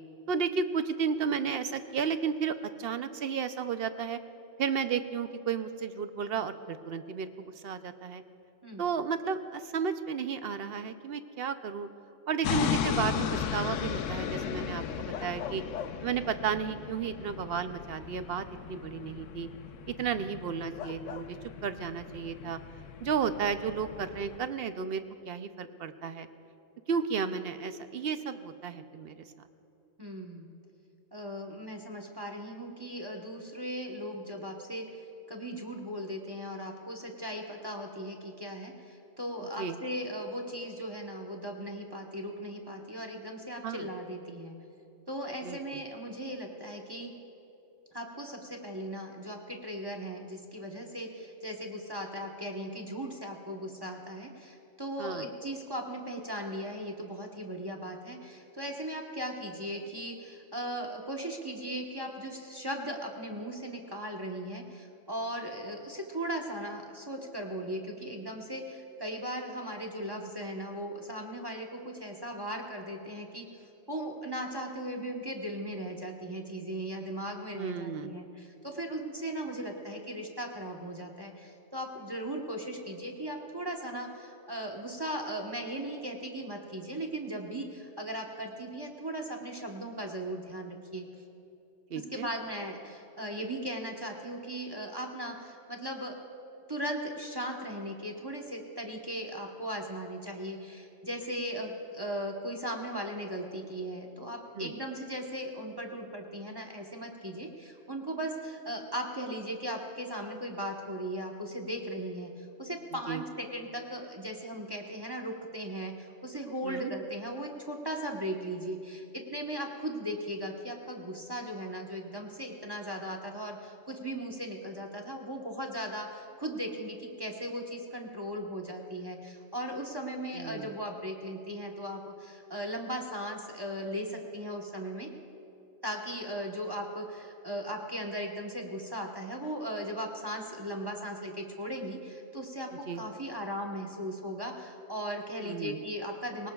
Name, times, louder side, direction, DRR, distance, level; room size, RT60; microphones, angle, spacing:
voice 1, 0.3-4.2 4.6-8.2 8.8-11.9 12.3-15.6 16.0-19.5 19.9-21.4 21.6-22.6 23.0-26.3 26.9-29.3 39.6-39.8 43.6-43.9 45.4-45.8 55.0-55.3 77.5-78.2 91.9-92.3 104.6-104.7 113.1-113.2 116.6-116.9 130.3-130.7 142.9-143.0 145.4-145.8, right 6 dB, 60° right, 10 dB, 0.8 m, -33 dB
airplane and dog, 12.4-24.4, left 8 dB, 80° left, 1.0 m, -36 dB
voice 2, 30.0-30.5 31.1-44.6 45.1-47.1 47.9-91.1 92.1-96.2 96.7-135.1 135.8-146.5, equal, 20° right, 2 dB, 1.1 m, -38 dB
24.0 x 18.5 x 2.4 m, 2.9 s
omnidirectional pair, 1.3 m